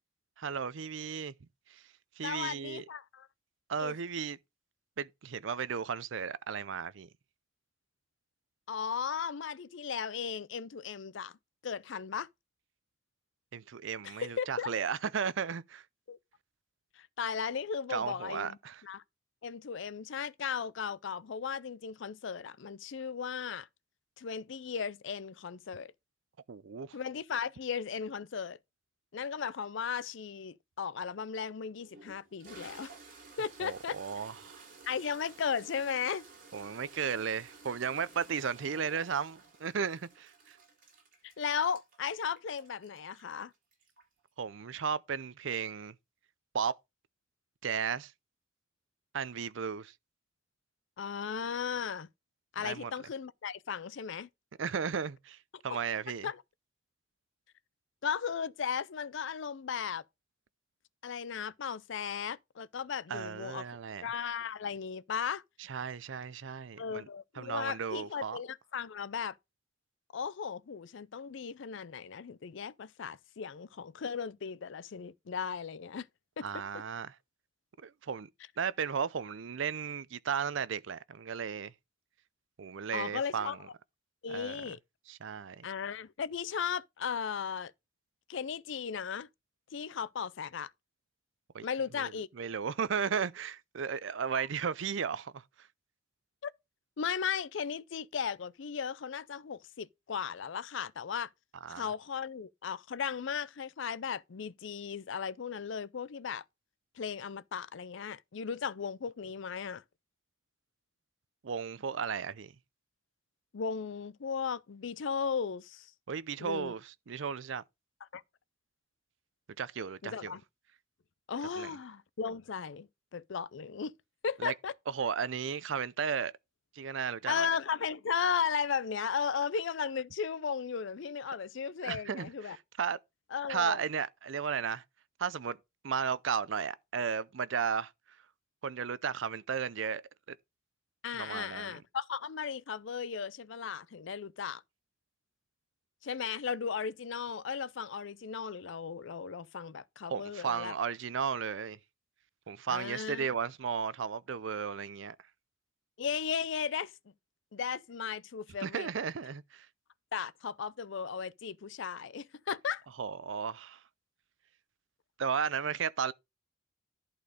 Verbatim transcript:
ฮัลโหลพี่บีพี่บีสวัสดีค่ะเออพี่บีเป็นเห็นว่าไปดูคอนเสิร์ตอะไรมาพี่อ๋อเมื่ออาทิตย์ที่แล้วเอง เอ็ม ทู เอ็ม จ้ะเกิดทันปะ เอ็ม ทู เอ็ม ไม่รู้จักเลยอะ ตายแล้วนี่คือบ่งเกาบอกอายุหัวนะ เอ็ม ทู เอ็ม ใช่เก่าเก่าเก่าเพราะว่าจริงๆคอนเสิร์ตอ่ะมันชื่อว่า twenty years end concert โอ้โห twenty-five years end concert นั่นก็หมายความว่าชีออกอัลบั้มแรกเมื่อยี่สิบห้าปีที่แล้ว โอ้โห ไอยังไม่เกิดใช่ไหม ผมยังไม่เกิดเลย ผมยังไม่ปฏิสนธิเลยด้วยซ้ำ แล้วไอชอบเพลงแบบไหนอะคะ ผมชอบเป็นเพลงป๊อปแจ๊สอันบีบลูส์ อ่าอะไรได้หที่ต้องมดเลย ขึ้นบันไดฟังใช่ไหม ทำไมอะพี่ ก็คือแจ๊สมันก็อารมณ์แบบ อะไรนะเป่าแซกแล้วก็แบบเอออยู่วงออร์เคนั่นแหละสตราอะไรอย่างงี้ปะใช่ใช่ใช่เออมันทำนองพี่ว่ามันดูพี่เคเพราะ ยไปนั่งฟังแล้วแบบ โอ้โหหูฉันต้องดีขนาดไหนนะ ถึงจะแยกประสาทเสียงของเครื่องดนตรีแต่ละชนิดได้อะไรเงี้ย อ่าผมน่าจะเป็นเพราะว่าผมเล่นกีตาร์ตั้งแต่เด็กแหละ มันก็เลยหูมันเลอ๋อยก็เลยฟังชอบแบบเออนี้ใช่อ่าแต่พี่ชอบเอ่อเคนนี่จีนะ ที่เขาเป่าแซกอะ โอ้ยไม่รู้จัไม่กอีก ไม่รู้ เอาไว้เดียวพี่เหรอ ไม่ไม่เคนนี่จีแก่กว่าพี่เยอะเขาน่าจะหกสิบกว่าแล้วล่ะค่ะ แต่ว่าอ่เขาาค่อนอ่าเขาดังมากคล้ายๆแบบบีจีอะไรพวกนั้นเลย พวกที่แบบเพลงอมตะอะไรเงี้ยยูรู้จักวงพวกนี้ไหมอ่ะ วงพวกอะไรอะพี่ วงพวก Beatles เฮ้ยบีทหรือลส์บีทลรู้จัก รู้จักอยู่รู้จักอยู่รู้จักปะโอ้แป๊บหนึ่ง โล่งใจไปเปลาะหนึ่ง เล็กโอ้โห อันนี้คาร์เพนเตอร์พี่ก็น่ารู้เออจักแหละ คาเพนเตอร์อะไรแบบเนี้ยเออเออพี่กำลังนึกชื่อวงอยู่แต่พี่นึกออกแต่ชื่อเพลงไงคือแบบ ถ้าเออ ถ้าไอเนี่ยเรียกว่าอะไรนะ ถ้าสมมติมาเก่าๆหน่อยอ่ะเออมันจะคนจะรู้จักคาร์เพนเตอร์กันเยอะอ่าประมาอ่าณนั้อ่านเพราะเขาเอามารีคัฟเวอร์เยอะใช่ปะล่ะถึงได้รู้จัก ใช่ไหมเราดูออริจินอลเอ้ยเราฟังออริจินอลหรือเราเราเราฟังแบบ ผม cover ฟังแล้วออริจินอลเลย ผมฟัง อ่า Yesterday Once More Top of the World อะไรเงี้ย yeah yeah yeah that's that's my two favorite จาก Top of the World เอาไว้จีบผู้ชาย โอ้โห แต่ว่าอันนั้นมันแค่ตอน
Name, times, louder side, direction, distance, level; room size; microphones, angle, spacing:
voice 1, 0.4-1.3 1.7-1.8 2.2-2.8 3.7-4.4 5.0-7.1 13.5-15.8 17.9-18.8 26.5-27.0 33.6-34.7 36.5-40.6 44.4-45.9 46.5-46.7 47.6-48.1 49.1-49.9 52.6-52.9 54.6-55.4 55.6-56.3 63.1-64.1 65.7-67.1 67.4-68.4 76.4-77.1 77.8-78.3 78.6-81.7 82.6-83.6 84.3-84.6 85.1-85.7 91.5-91.7 92.0-95.4 101.6-101.9 111.4-112.5 116.1-116.8 117.1-117.6 119.6-120.3 121.6-121.7 124.4-124.5 124.9-126.3 126.8-127.5 131.8-133.0 133.5-134.8 135.2-135.6 135.8-137.9 138.6-140.0 141.1-141.8 150.1-151.8 152.5-155.2 158.6-159.7 163.0-163.8 165.2-166.1, right 6 dB, 70° right, 0.5 m, -34 dB
voice 2, 2.2-3.3 3.8-4.0 8.7-11.3 11.6-12.3 14.0-14.7 16.1-16.2 17.0-18.6 18.8-19.0 19.4-23.7 24.2-25.9 26.9-28.6 29.1-32.9 33.4-34.0 34.8-36.3 41.4-43.5 51.0-52.1 52.5-54.3 55.7-55.8 56.2-56.4 58.0-60.0 61.0-63.6 64.0-65.4 66.8-69.4 70.1-76.1 76.4-76.8 82.9-83.6 84.2-84.8 85.6-87.7 88.3-89.3 89.7-90.7 91.6-92.3 94.3-94.4 96.4-96.5 97.0-101.3 101.7-106.4 107.0-109.8 113.5-115.9 116.4-116.7 118.1-118.2 120.0-120.4 121.3-123.9 124.2-124.7 127.3-132.6 133.3-133.8 141.0-144.6 146.0-150.7 152.7-153.3 156.0-156.9 157.5-158.9 160.1-162.8, left 6 dB, 70° left, 0.5 m, -36 dB
Toilet flush, 31.1-31.2 31.8-44.3, right 4 dB, 45° right, 4.1 m, -54 dB
11.0 x 4.3 x 5.0 m
head